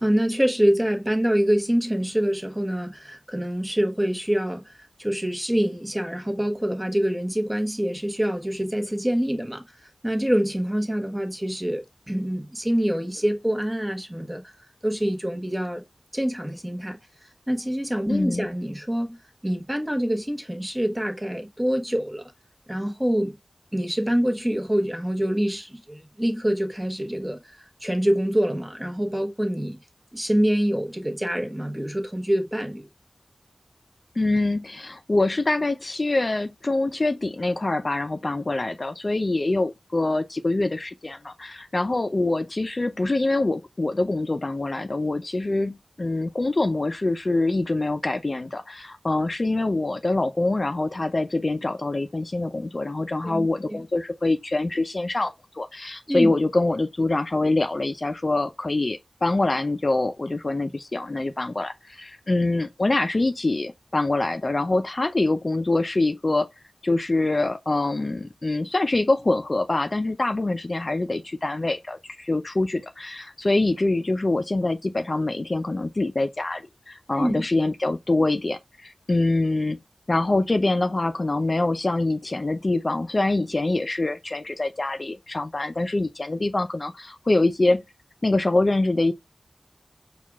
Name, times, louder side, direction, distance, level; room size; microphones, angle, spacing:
voice 1, 0.0-4.7 5.0-9.6 10.0-14.4 14.8-15.8 16.1-17.0 17.5-19.2 19.4-22.2 22.7-23.3 23.7-27.4 27.8-29.8 30.1-32.8 53.2-53.8 56.1-56.3 77.2-77.4, equal, 15° right, 1.1 m, -25 dB
voice 2, 18.1-18.5 34.2-66.5 66.8-79.8 80.1-87.8 88.2-89.1, left 2 dB, 50° left, 0.5 m, -25 dB
4.6 x 2.4 x 3.4 m
wide cardioid pair, 50°, 0 cm